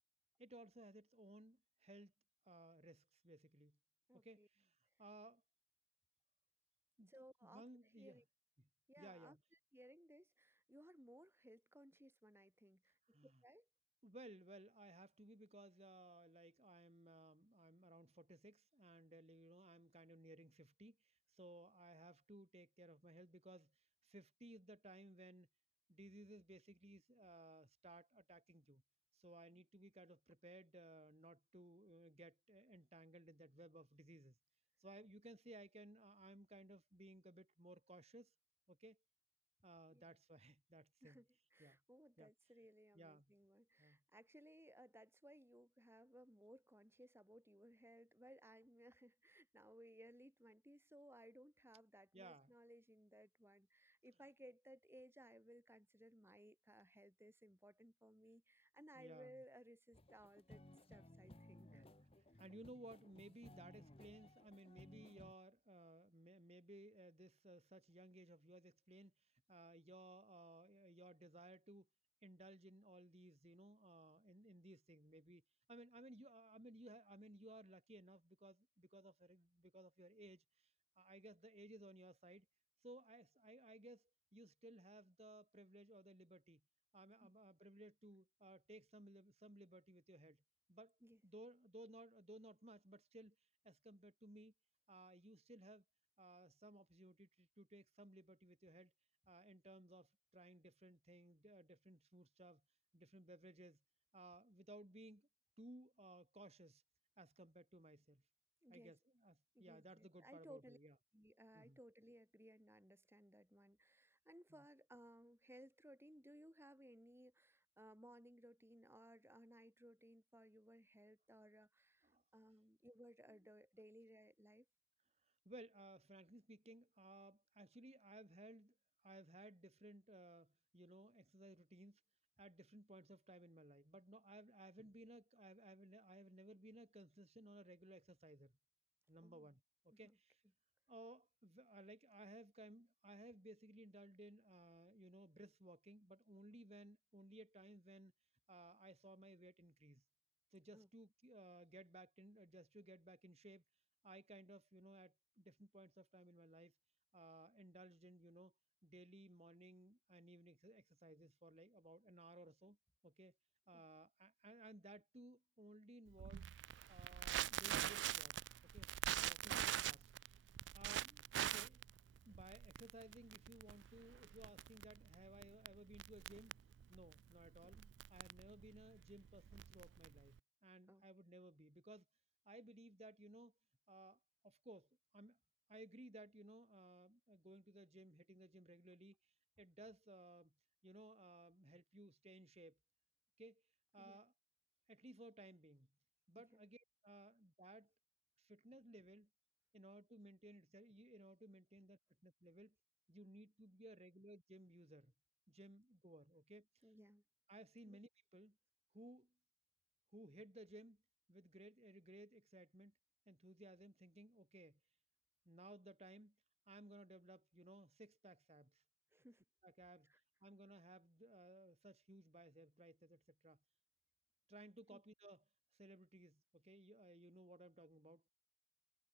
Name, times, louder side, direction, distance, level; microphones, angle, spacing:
voice 1, 0.4-2.1 2.4-3.8 4.1-5.4 7.0-8.2 9.0-9.4 13.1-13.4 14.0-25.5 25.9-28.8 29.1-34.3 34.8-38.3 38.7-39.0 39.6-41.2 41.6-41.8 42.2-42.3 42.9-43.3 43.8-44.0 52.1-52.5 59.0-59.4 61.7-61.9 62.1-71.9 72.2-75.4 75.7-82.5 82.8-86.6 86.9-90.4 90.7-91.0 91.2-93.4 93.6-94.5 94.9-95.8 96.2-98.9 99.3-102.6 102.9-103.8 104.1-105.3 105.6-106.8 107.2-108.2 108.7-110.9 111.5-111.8 114.5-114.6 122.0-122.2 123.3-123.4 125.2-128.7 129.0-132.0 132.4-138.5 139.1-140.4 140.9-148.1 148.5-150.0 150.5-153.6 154.0-156.7 157.1-158.5 158.8-162.8 163.0-163.4 163.7-166.5 166.9-170.4 170.7-171.8 172.3-176.6 176.9-177.8 178.1-182.1 182.5-183.5 183.9-185.4 185.7-190.5 190.8-192.8 193.4-193.6 193.9-194.3 194.9-195.9 196.3-197.9 198.4-199.3 199.7-202.7 203.1-205.1 205.5-206.9 207.5-208.6 208.9-209.3 210.1-211.0 211.3-212.9 213.3-214.8 215.5-216.3 216.7-218.8 219.6-220.1 220.4-223.6 224.5-225.4 225.7-228.3, right 1 dB, 35° right, 2.3 m, -60 dB
voice 2, 4.1-4.5 7.1-7.6 8.0-8.2 8.9-9.4 9.7-13.7 35.0-35.1 39.9-40.0 41.0-61.9 87.2-87.3 91.0-91.2 108.6-108.9 109.5-110.8 111.1-124.7 139.2-139.5 139.9-140.2 150.7-150.9 163.7-163.8 177.6-177.9 180.9-181.1 194.0-194.2 196.5-196.7 206.8-207.2 207.9-208.0 219.1-219.4 220.1-220.2 224.9-225.0, equal, 15° right, 3.9 m, -63 dB
sound 1, 59.9-65.3, left 1 dB, 30° left, 1.2 m, -62 dB
Crackle, 166.2-180.4, right 12 dB, 90° right, 0.3 m, -44 dB
head